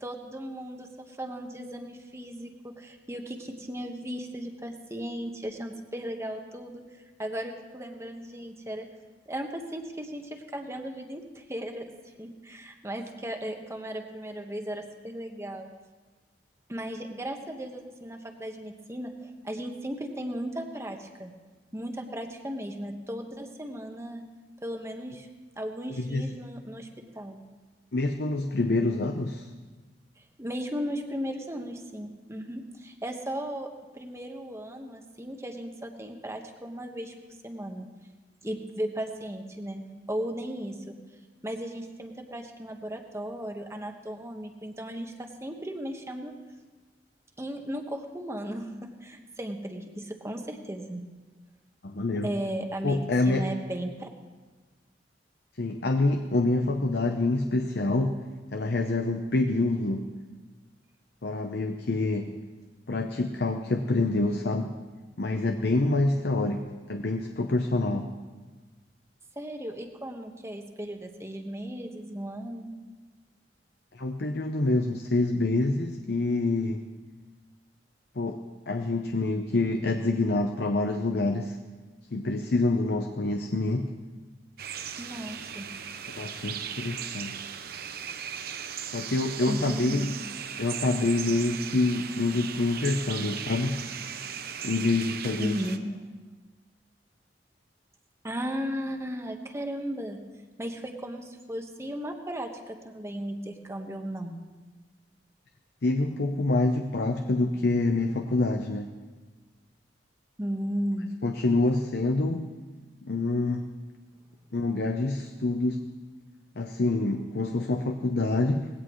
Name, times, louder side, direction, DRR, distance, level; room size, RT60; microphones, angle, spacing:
voice 1, 0.0-8.9 9.3-11.9 12.2-15.7 16.7-21.3 21.7-24.2 24.6-25.3 25.6-26.9 27.1-27.4 30.4-37.1 37.4-37.9 38.4-41.0 41.4-46.3 47.4-51.0 52.2-53.0 53.2-54.1 69.3-72.7 85.0-85.7 89.4-90.1 95.4-95.9 98.2-100.2 100.6-104.4 110.4-111.1, equal, 15° right, 4 dB, 1.3 m, -36 dB
voice 2, 25.9-26.3 27.9-29.5 51.8-52.3 52.8-53.5 55.6-58.2 58.5-60.1 61.2-62.3 62.9-64.7 65.2-66.6 66.9-68.1 73.9-76.8 78.2-81.5 82.1-83.9 86.2-87.4 88.9-90.1 90.6-93.8 94.6-95.6 105.8-108.9 111.2-112.5 113.0-113.7 114.5-115.9 116.6-118.7, left 2 dB, 65° left, 5 dB, 0.8 m, -26 dB
sound 1, 84.6-95.8, right 8 dB, 60° right, 0.8 m, -37 dB
19.5 x 17.0 x 3.2 m, 1.3 s
head